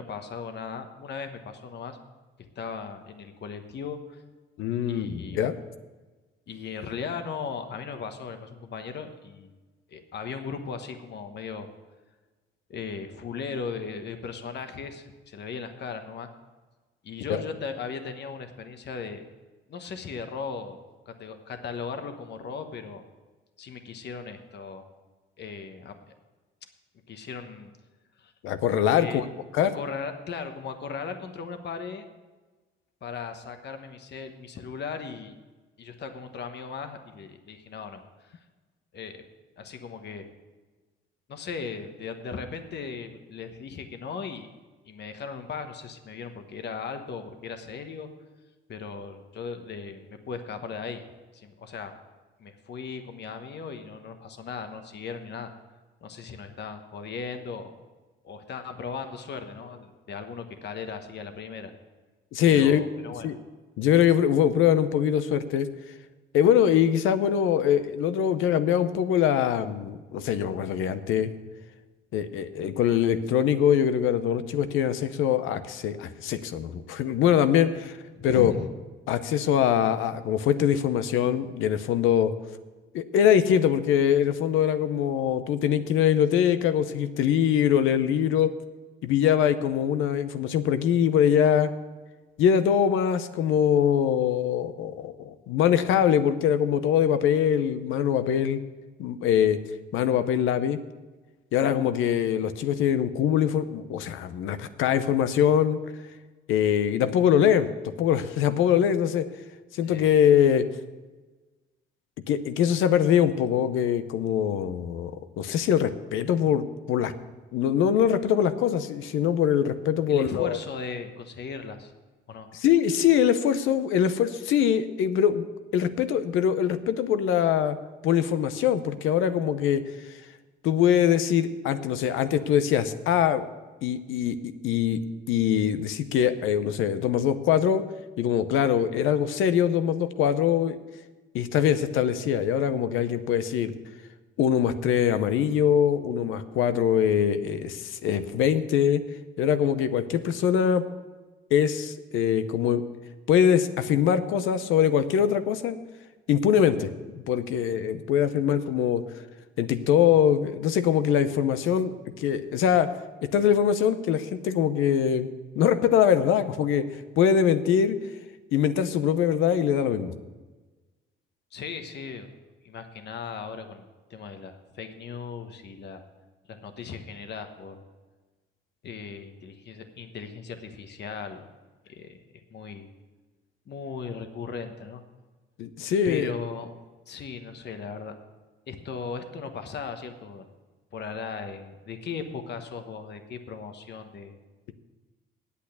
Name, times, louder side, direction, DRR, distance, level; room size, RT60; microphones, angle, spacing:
voice 1, 0.0-2.0 2.5-4.2 4.9-5.6 6.5-9.5 9.9-11.7 12.7-16.3 17.0-19.2 19.7-20.8 21.1-23.0 23.6-24.8 25.4-26.0 27.1-27.7 28.2-28.3 28.9-29.2 29.7-32.0 33.0-35.3 35.8-38.0 38.9-39.2 39.6-40.3 41.3-44.5 44.8-48.1 48.7-51.0 51.3-51.9 52.4-55.5 56.0-57.7 58.2-61.7 62.4-63.3 78.2-78.7 109.8-110.1 120.1-121.9 122.3-122.5 171.5-172.3 172.6-176.0 176.5-177.8 178.8-181.5 181.9-182.2 182.5-182.9 183.7-185.0 186.0-186.7 187.1-188.2 188.7-190.5 190.9-194.4, left 5 dB, 60° left, 7 dB, 1.2 m, -37 dB
voice 2, 4.6-5.5 17.3-17.4 28.4-29.2 29.5-29.7 62.3-62.8 63.2-63.4 63.8-65.7 66.3-71.3 72.1-78.0 78.2-78.5 79.1-82.3 82.9-88.5 89.0-91.7 92.4-98.6 99.0-99.6 99.9-100.8 101.5-105.8 106.5-109.3 109.7-110.7 112.3-117.1 117.5-120.6 122.5-125.4 125.7-127.8 128.0-129.8 130.6-133.5 133.8-135.0 135.3-137.8 138.2-140.8 141.3-143.7 144.4-149.0 149.4-150.8 151.5-152.8 153.3-155.8 156.3-159.0 159.6-162.9 163.2-165.3 165.6-168.0 168.5-170.1 185.6-186.3, left 9 dB, 90° left, 12 dB, 0.7 m, -23 dB
8.5 x 8.3 x 8.1 m, 1.2 s
cardioid pair, 90°, 20 cm